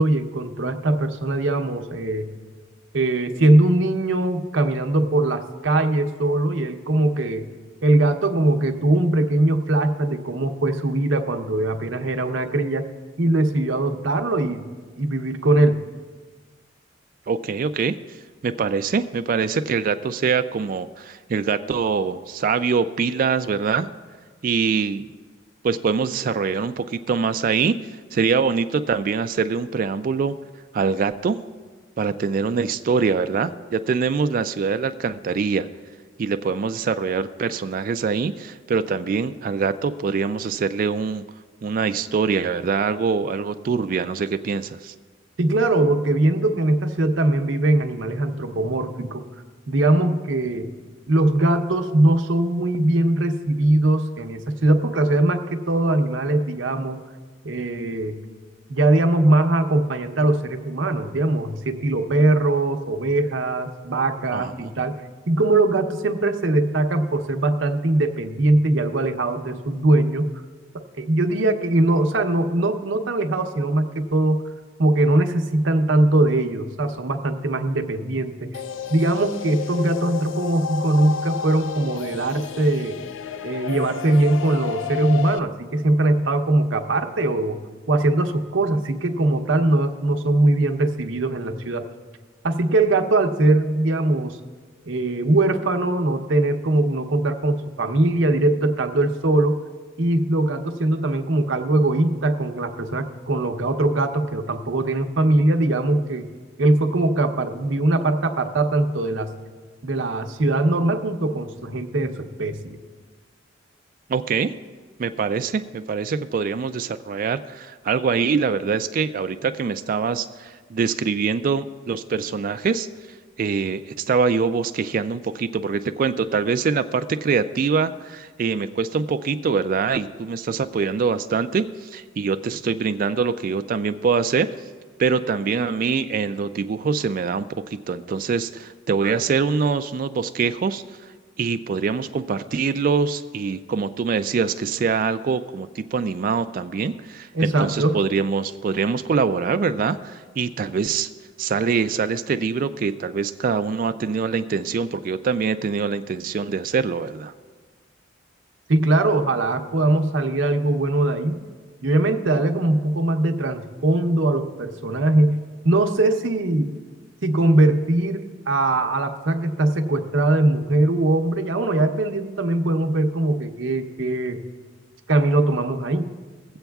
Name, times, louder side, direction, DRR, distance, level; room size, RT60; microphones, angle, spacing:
voice 1, 0.0-2.3 2.9-7.5 7.8-12.9 13.2-14.7 15.0-15.8 45.4-49.2 49.7-50.7 51.1-57.0 57.4-58.2 58.7-64.9 65.3-70.3 70.7-74.4 74.8-78.5 78.9-83.0 83.4-87.6 87.9-91.9 92.4-94.4 94.9-99.6 100.0-106.3 106.6-109.3 109.8-112.8 147.3-148.0 158.7-161.4 161.8-165.4 165.6-166.7 167.2-174.4 175.1-176.1, right 2 dB, 85° right, 5 dB, 0.8 m, -21 dB
voice 2, 17.3-18.0 18.4-23.9 24.4-25.1 25.6-27.8 28.1-30.3 30.7-31.4 32.0-35.7 36.2-41.2 41.6-44.9 64.3-64.7 114.1-114.5 115.0-122.9 123.4-134.5 135.0-137.5 137.9-140.8 141.4-151.1 151.4-157.3, right 5 dB, 45° right, 10 dB, 0.3 m, -24 dB
sound 1, 78.5-85.4, left 7 dB, 85° left, 0.4 m, -31 dB
23.0 x 7.9 x 2.3 m, 1.5 s
head